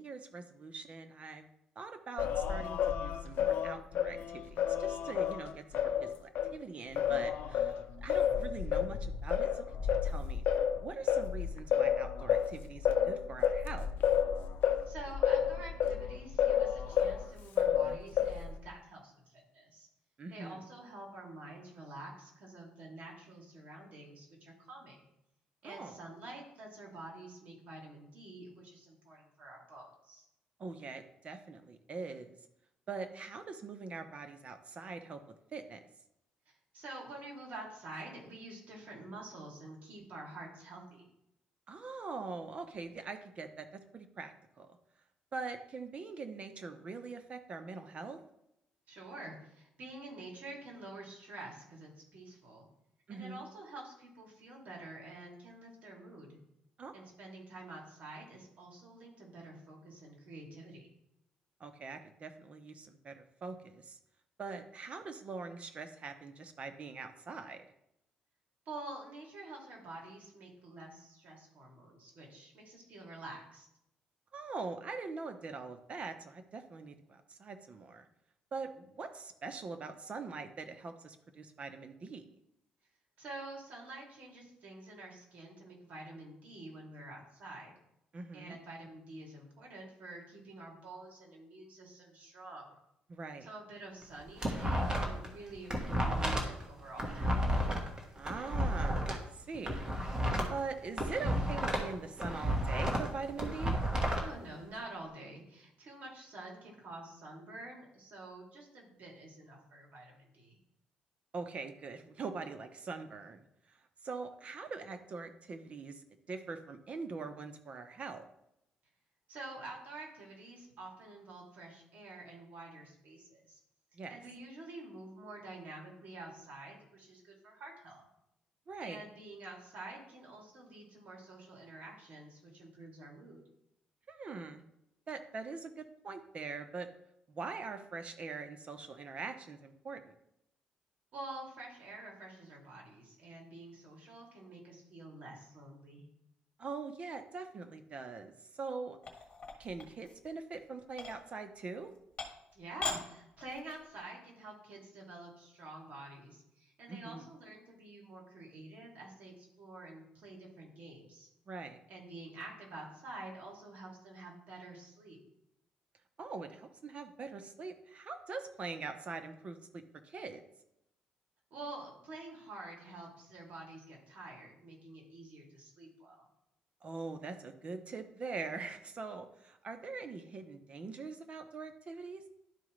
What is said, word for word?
Year's resolution, I've thought about starting to do some more outdoor activities just to, you know, get some more physical activity in, but I don't really know much about it. So could you tell me what are some reasons why outdoor activities are good for our health? So, outdoor activities give us a chance to move our bodies, and that helps with fitness. They Hmm. also help our minds relax because of the natural surroundings, which are calming. And Oh, sunlight lets our bodies make vitamin D, which is important for our bones. oh yeah, it definitely is. But how does moving our bodies outside help with fitness? So, when we move outside, we use different muscles and keep our hearts healthy. Oh, okay, th- I could get that. That's pretty practical. But can being in nature really affect our mental health? Sure, being in nature can lower stress because it's peaceful. And it Hmm. also helps people feel better and can lift their mood. And Oh, spending time outside is also linked to better focus and creativity. okay, I could definitely use some better focus. But how does lowering stress happen just by being outside? Well, nature helps our bodies make less stress hormones, which makes us feel relaxed. Oh, I didn't know it did all of that, so I definitely need to go outside some more. But what's special about sunlight that it helps us produce vitamin D? So, sunlight changes things in our skin to make vitamin D when we're outside. Mm-hmm. And vitamin D is important for keeping our bones and immune system strong. Right. So, a bit of sunny day can really improve mood and overall health. Ah, I see. But is it okay to be in the sun all day for vitamin D? Oh, no, not all day. Too much sun can cause sunburn, so just a bit is enough for vitamin D. Okay, good. Nobody likes sunburn. So, how do outdoor activities differ from indoor ones for our health? So, outdoor activities often involve fresh air and wider spaces. And we Yes. usually move more dynamically outside, which is good for heart health. Right. And being outside can also lead to more social interactions, which improves our mood. Hmm. That that is a good point there, but why are fresh air and social interactions important? Well, fresh air refreshes our bodies, and being social can make us feel less lonely. Oh, yeah, it definitely does. So, can kids benefit from playing outside too? Yeah, playing outside can help kids develop strong bodies, and they Hmm. also learn to be more creative as they explore and play different games. Right. And being active outside also helps them have better sleep. Oh, it helps them have better sleep. How does playing outside improve sleep for kids? Well, playing hard helps their bodies get tired, making it easier to sleep well. Oh, that's a good tip there. So, are there any hidden dangers of outdoor activities?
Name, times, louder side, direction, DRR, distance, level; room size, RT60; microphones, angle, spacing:
voice 1, 0.0-1.5 1.8-10.4 10.8-13.9 20.2-20.6 25.6-26.0 30.6-32.4 32.9-35.2 35.5-35.8 41.7-44.7 45.3-48.2 53.1-53.4 56.8-56.9 61.6-64.0 64.4-67.7 74.3-78.1 78.5-82.2 88.1-88.6 93.1-93.5 98.1-99.8 100.5-103.8 111.3-118.2 123.9-124.2 128.7-129.0 134.1-134.6 135.1-136.9 137.3-140.1 146.6-149.0 149.6-151.9 156.9-157.2 161.5-161.8 166.2-170.4 176.8-182.2, right 4 dB, 40° right, 7 dB, 0.9 m, -43 dB
Singing, 2.2-6.5 7.0-17.2 17.6-18.6, left 9 dB, 75° left, 0.6 m, -31 dB
voice 2, 14.9-19.9 20.3-25.0 25.6-30.2 36.7-41.1 48.9-52.6 53.1-56.4 56.9-60.9 68.7-73.7 83.2-87.7 88.3-92.8 93.4-97.5 104.2-110.6 119.3-123.6 124.1-128.1 128.8-133.4 141.1-146.0 152.5-161.3 161.9-165.2 171.5-176.3, right 2 dB, 60° right, -1 dB, 2.7 m, -48 dB
Flipping a Book, 94.0-95.3 95.5-99.1 99.5-101.9 102.2-104.2, equal, 25° right, 1.6 m, -32 dB
sound 1, 149.0-150.3 150.9-151.1 151.8-151.9 152.2-152.5 152.8-153.0 153.4-153.8, left 4 dB, 40° left, 1.6 m, -40 dB
11.5 x 4.8 x 3.2 m, 0.82 s
cardioid pair, 115°, 3 cm